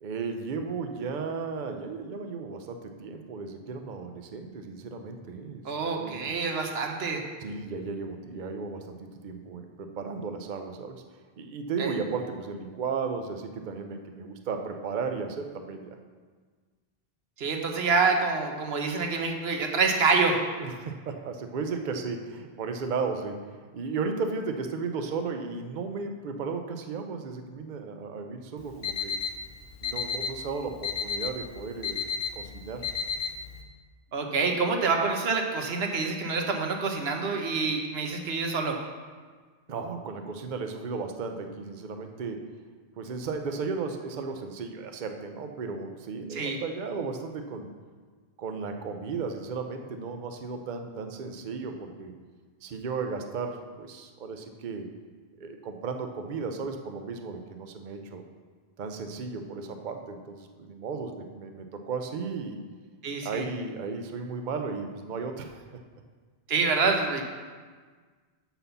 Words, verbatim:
Eh, llevo ya, ya, ya me llevo bastante tiempo, desde que era un adolescente, sinceramente, ¿eh? Este, Okey, es bastante. sí, ya, ya llevo, ya llevo bastantito tiempo eh, preparando las aguas, ¿sabes? Y, y te digo, y Eh, aparte, pues el licuado, o sea, así que también me, que me gusta preparar y hacer también ya. sí, entonces ya como como dicen aquí en México, ya traes callo. Se puede decir que sí, por ese lado, sí. Y, y ahorita fíjate que estoy viviendo solo y no me he preparado casi aguas desde que vine a, a vivir solo, como que no, no, no se ha dado la oportunidad de poder eh, cocinar. Okey, ¿cómo te va con eso de la cocina que dices que no eres tan bueno cocinando y me dices que vives solo? No, con la cocina le he sufrido bastante aquí, sinceramente. Pues el sa- el desayuno es, es algo sencillo de hacerte, ¿no? Pero sí, he Sí. batallado bastante con, con la comida, sinceramente. No, no ha sido tan, tan sencillo porque si yo a gastar, pues ahora sí que eh, comprando comida, ¿sabes? Por lo mismo de que no se me ha hecho tan sencillo por esa parte. Entonces, pues ni modos, me, me, me tocó así y Sí, sí. ahí, ahí soy muy malo y pues no hay otra. Sí, ¿verdad?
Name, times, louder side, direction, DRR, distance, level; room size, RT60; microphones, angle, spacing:
voice 1, 0.0-6.4 7.4-11.0 11.4-16.0 20.6-23.4 23.7-29.2 29.8-32.9 39.7-42.5 43.0-47.7 48.4-52.1 52.6-54.9 55.4-58.2 58.8-62.6 63.2-65.7, right 4 dB, 50° right, 5 dB, 0.7 m, -35 dB
voice 2, 5.6-7.2 11.8-11.9 17.4-20.4 34.1-38.8 46.3-46.6 63.0-63.4 66.5-67.2, right 4 dB, 70° right, 3 dB, 1.1 m, -26 dB
Alarm, 28.6-33.6, left 6 dB, 60° left, 1.0 m, -33 dB
5.9 x 5.5 x 6.9 m, 1.5 s
omnidirectional pair, 1.1 m